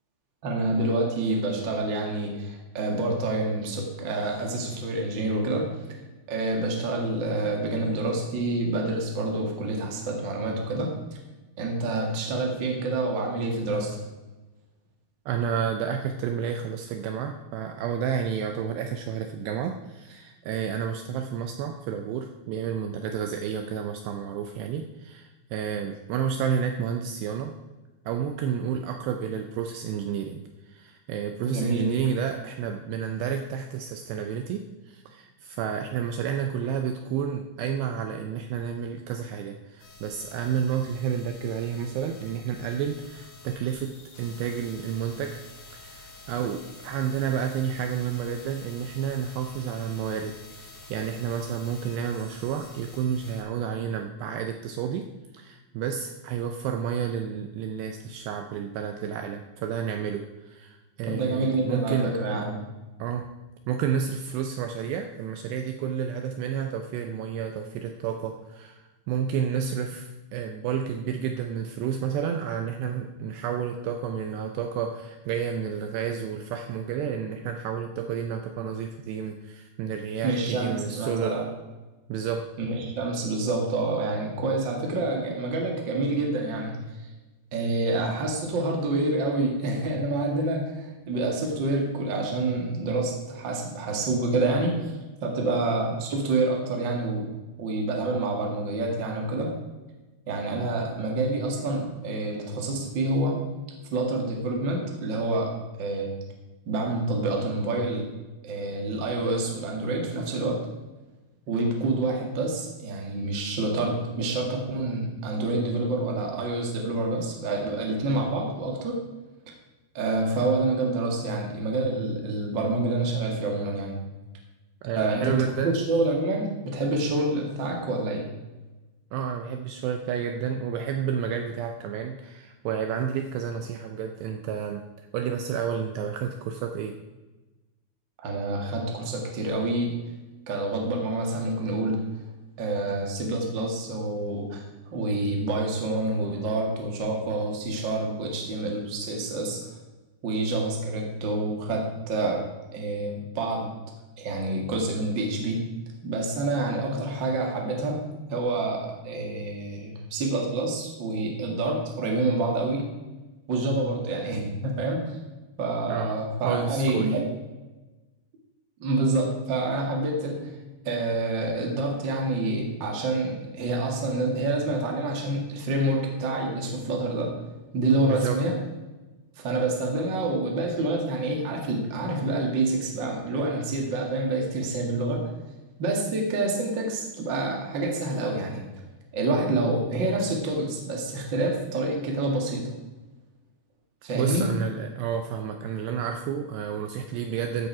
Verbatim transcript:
انا دلوقتي بشتغل يعني بارت تايم از سوفت وير انجينير وكده. آه، بشتغل آه، بجانب دراستي، بدرس برضه في كلية حاسبات ومعلومات وكده. انت بتشتغل فين كده وعامل ايه في دراستك؟ انا ده اخر ترم ليا خلاص في الجامعه ف- او ده يعني يعتبر اخر شهر في الجامعه. آه، انا بشتغل في مصنع في العبور بيعمل منتجات غذائيه وكده، مصنع معروف يعني. آه، وانا بشتغل هناك مهندس صيانه، او ممكن نقول اقرب الى البروسيس انجينيرنج. البروسيس جميل. انجينيرنج ده احنا بنندرج تحت السستينابيليتي. فاحنا مشاريعنا كلها بتكون قايمه على ان احنا نعمل كذا حاجه، بس اهم النقط اللي احنا بنركز عليها مثلا ان احنا نقلل تكلفه انتاج المنتج. او عندنا بقى تاني حاجة مهمة جدا ان احنا نحافظ على الموارد. يعني احنا مثلا ممكن نعمل مشروع يكون مش هيعود علينا بعائد اقتصادي، بس هيوفر مية لل... للناس، للشعب، للبلد، للعالم، فده هنعمله. طب ده آه جميل جدا على ممكن فكرة يعني. اه ممكن نصرف فلوس في مشاريع المشاريع دي كل الهدف منها توفير المية، توفير الطاقة. ممكن نصرف آه، بلك كبير جدا من الفلوس مثلا على ان احنا نحول الطاقة من انها طاقة جاية من الغاز والفحم وكده، لان احنا نحول الطاقة دي انها طاقة نظيفة تيجي من من من الرياح، تيجي من الشمس السولار. مثلا. بالظبط. من الشمس بالظبط، اه يعني كويس على فكرة، ج- مجالك جميل جدا يعني. آه، حسيته هاردوير قوي احنا ما عندنا بيبقى سوفت وير عشان دراسة حاسب حاسوب وكده يعني. فبتبقى سوفت وير اكتر يعني و... وبتعامل مع برمجيات يعني وكده. يعني انا مجالي اصلا آه، اللي اتخصصت فيه هو فلاتر ديفلوبمنت، اللي هو آه، بعمل تطبيقات الموبايل للاي او اس والاندرويد في نفس الوقت، وبكود واحد بس. يعني مش شرط مش شرط اكون اندرويد ديفلوبر ولا اي او اس ديفلوبر، بس بقى بقى الاتنين مع بعض واكتر. آه، فهو ده مجال دراستي يعني، مجال ال- البرمجة اللي انا شغال فيه عموما يعني. آه آه، انت حلو بتحب جدا. الشغل عموما، بتحب الشغل بتاعك ولا ايه؟ اه انا بحب الشغل بتاعي جدا وبحب المجال بتاعك كمان. وهيبقى عندي ليك كذا نصيحة بجد. انت قولي بس الاول، انت واخد كورسات ايه؟ انا خدت كورسات كتير قوي كلغات برمجة، مثلا ممكن نقول سي بلس بلس وبايثون ودارت وجافا وسي شارب واتش تي ام ال وسي اس اس وجافا سكريبت، وخدت آه، بعض يعني جزء من بي اتش بي. بس انا يعني اكتر حاجه حبيتها هو سي بلس بلس والدارت، قريبين من بعض قوي، والجافا برضه يعني فاهم. ف... اه، اولد فيعني سكول. بالظبط، فانا حبيت ال... آه، الدارت يعني، عشان هي اصلا هي لازم اتعلمها عشان الفريم ورك بتاعي اللي اسمه فلاتر ده، دي اللغه بالظبط. الرسميه. فانا بستخدمها، وبقت اللغات يعني ايه، عارف ال... عارف بقى البيزكس بقى، اللي هو انا نسيت بقى فاهم، بقى كتير سايب اللغه. بس كسنتكس بتبقى حاجات سهله قوي يعني. الواحد لو هي نفس التوبكس بس اختلاف طريقه كتابه بسيطه، بص فاهمني. انا ال- اه فاهمك. انا اللي انا عارفه آه، ونصيحتي ليك بجد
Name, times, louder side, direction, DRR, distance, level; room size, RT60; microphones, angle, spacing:
voice 1, 0.4-5.7 6.3-10.9 11.6-14.0 31.4-31.9 61.0-62.6 80.2-81.4 82.6-86.8 87.5-94.9 95.2-97.3 97.6-99.5 100.3-103.4 103.9-105.5 105.8-106.1 106.6-108.0 108.4-110.6 111.5-119.0 119.9-124.0 124.9-128.2 138.2-140.0 140.5-142.0 142.6-144.6 144.9-149.7 150.2-152.4 152.7-153.7 154.2-155.7 156.0-162.8 163.5-165.1 165.6-167.3 168.8-170.5 170.8-177.3 177.7-178.6 179.3-185.3 185.8-188.6 189.1-192.7 194.0-194.5, right 2 dB, 40° right, 0 dB, 1.7 m, -27 dB
voice 2, 15.3-27.5 28.1-45.3 45.7-55.1 55.3-62.5 63.0-63.3 63.7-81.4 82.1-82.4 124.8-125.8 129.1-134.8 135.1-137.0 165.9-166.2 166.4-167.2 178.1-178.4 194.2-197.7, right 8 dB, 80° right, 5 dB, 2.6 m, -30 dB
sound 1, 39.8-53.4, left 2 dB, 70° left, 5.5 m, -48 dB
14.0 x 9.0 x 4.8 m, 1.1 s
omnidirectional pair, 5.4 m